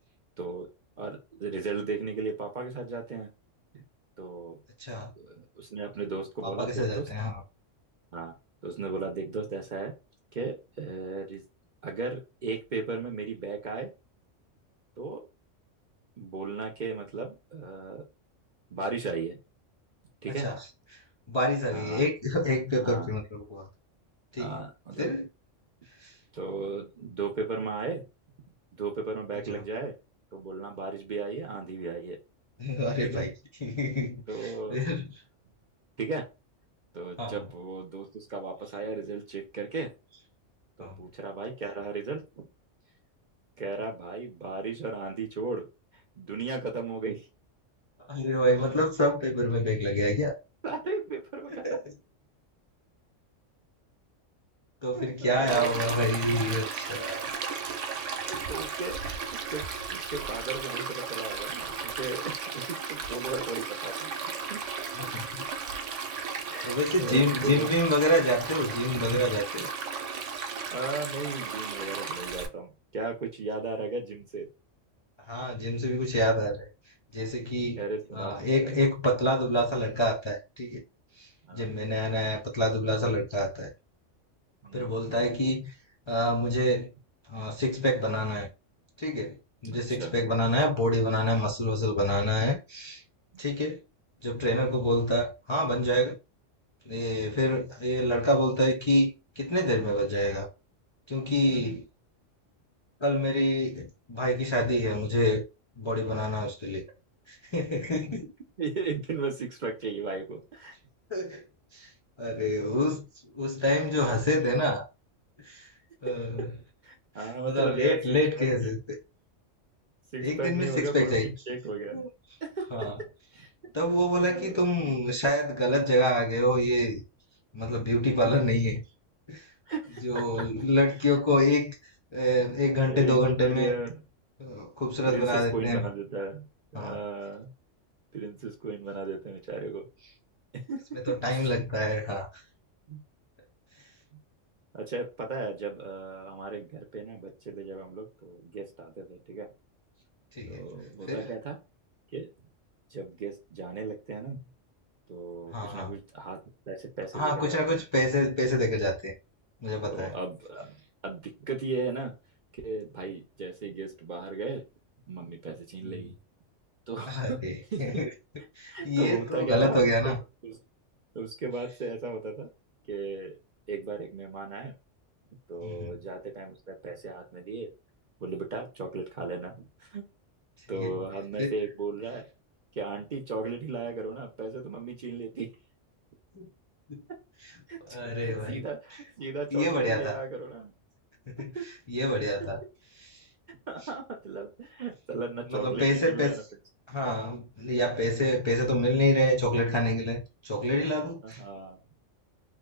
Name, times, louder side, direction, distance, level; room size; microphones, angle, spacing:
voice 1, 0.4-0.7 1.0-3.3 4.2-4.6 5.2-7.1 8.1-8.3 8.6-9.9 10.3-11.4 11.8-13.9 15.0-15.3 16.2-18.0 18.7-19.4 20.2-20.5 21.7-22.0 22.8-23.1 24.4-25.1 26.3-28.0 28.7-29.9 30.3-32.2 33.0-33.3 34.3-34.8 36.0-36.3 36.9-39.9 40.8-42.5 43.6-45.7 46.2-47.3 50.6-51.6 54.9-55.9 58.3-59.2 59.5-59.6 59.9-64.1 64.5-64.6 66.1-66.2 66.5-66.7 67.0-67.7 70.7-74.5 77.8-78.8 81.4-82.2 84.6-85.0 89.6-90.2 93.3-93.6 99.7-99.8 101.5-101.8 106.0-106.1 108.6-110.7 111.8-111.9 116.4-116.5 116.8-118.7 120.1-122.1 122.4-122.9 123.3-123.7 124.2-125.0 129.7-130.2 132.9-134.0 135.1-136.5 136.7-137.5 138.1-139.9 140.5-140.8 141.3-141.5 142.9-143.0 144.1-144.2 144.7-149.5 150.5-151.6 152.1-152.3 152.9-154.4 155.1-156.4 156.7-157.8 159.9-160.8 161.0-162.1 162.5-164.6 165.1-166.2 166.9-167.4 167.7-167.8 168.7-170.1 170.4-170.6 171.1-172.5 172.9-173.3 173.7-174.7 175.5-177.7 178.2-180.0 180.7-182.2 182.8-185.5 187.7-187.8 188.2-190.7 191.5-191.6 193.5-196.4 197.0-197.1 201.2-201.8, right 4 dB, 50° right, 0.6 m, -36 dB
voice 2, 4.8-5.1 6.4-7.4 20.4-20.7 21.3-23.7 24.3-24.6 25.0-25.3 26.0-26.2 32.6-33.3 33.6-35.2 37.2-37.4 40.8-41.0 48.1-50.4 51.5-51.8 54.8-57.3 65.0-65.6 66.6-69.7 75.3-76.7 77.1-77.8 78.1-80.8 81.2-83.7 84.7-85.7 86.1-86.9 87.3-88.5 89.0-89.4 89.6-93.0 93.4-93.8 94.2-96.2 96.9-100.5 101.1-101.9 103.0-105.4 105.8-106.9 107.3-108.3 111.1-111.4 111.7-111.9 112.2-113.1 113.3-114.8 115.4-115.7 116.0-116.5 117.2-118.8 120.2-121.3 121.9-122.1 122.7-123.0 123.7-127.0 127.5-128.8 129.3-129.5 130.0-131.8 132.1-133.8 134.4-135.9 136.7-137.0 141.1-142.3 150.3-150.6 151.1-151.3 155.5-155.9 157.1-159.1 159.6-160.2 165.8-166.1 167.1-168.1 168.6-170.2 175.6-176.0 180.8-180.9 181.4-181.5 186.3-186.5 186.9-187.0 187.9-188.6 189.5-190.2 191.3-192.6 193.0-193.3 195.5-196.4 196.9-201.4, equal, 45° left, 0.3 m, -27 dB
Stream, 55.5-72.5, right 5 dB, 80° right, 1.0 m, -35 dB
3.1 x 2.1 x 3.6 m
omnidirectional pair, 1.3 m